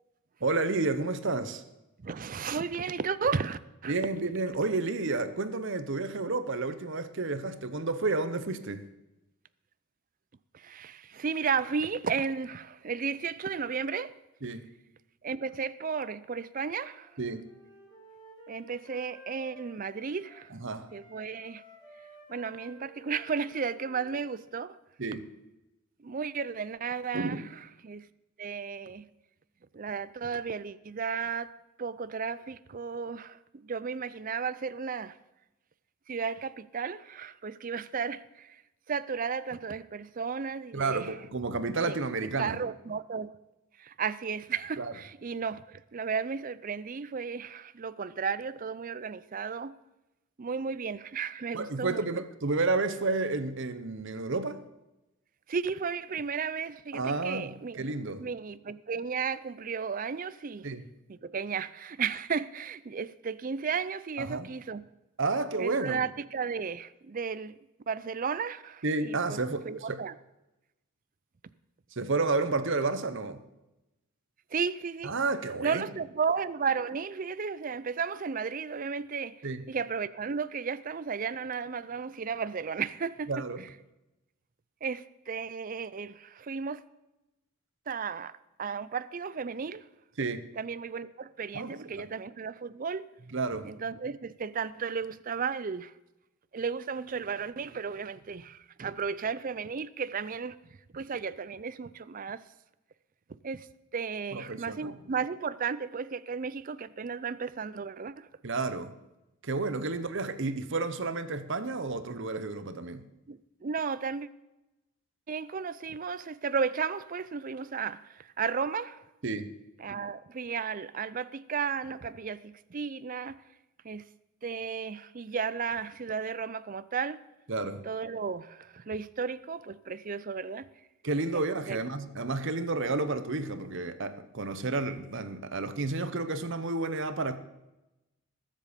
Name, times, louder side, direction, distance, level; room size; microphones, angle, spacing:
voice 1, 0.4-1.6 3.9-8.8 14.4-14.7 17.2-17.5 20.5-20.9 25.0-25.3 27.1-27.4 40.7-42.6 44.8-44.9 51.5-54.6 56.9-58.2 60.6-60.8 64.2-64.5 65.2-66.0 68.8-70.0 71.9-73.4 75.0-75.9 79.4-79.6 83.3-83.6 90.2-90.4 91.5-92.1 93.3-93.7 104.3-105.0 108.4-108.9 109.4-113.0 119.2-119.5 127.5-127.8 131.0-137.4, right 3 dB, 55° right, 0.9 m, -31 dB
voice 2, 2.0-4.0 10.5-14.1 15.2-17.1 18.5-20.5 20.9-21.6 22.3-24.8 26.0-28.1 28.4-29.1 29.7-31.5 31.8-35.2 36.1-38.6 38.9-41.1 41.8-41.9 42.4-43.3 43.8-49.7 50.4-52.0 55.5-57.9 58.2-60.7 61.1-64.9 65.6-67.6 67.9-70.1 74.5-75.1 75.6-79.3 79.7-83.3 84.8-86.8 87.9-89.8 90.6-93.4 93.6-95.9 96.5-100.6 100.9-102.4 103.4-103.7 103.9-108.3 113.3-114.3 115.3-119.0 119.8-123.4 123.8-124.1 124.4-127.2 127.8-130.7 131.3-131.4 131.7-131.8, right 6 dB, 40° right, 0.4 m, -34 dB
Wind instrument woodwind instrument, 17.0-20.5 20.9-24.6, right 1 dB, 20° left, 3.0 m, -54 dB
20.0 x 7.5 x 5.2 m
head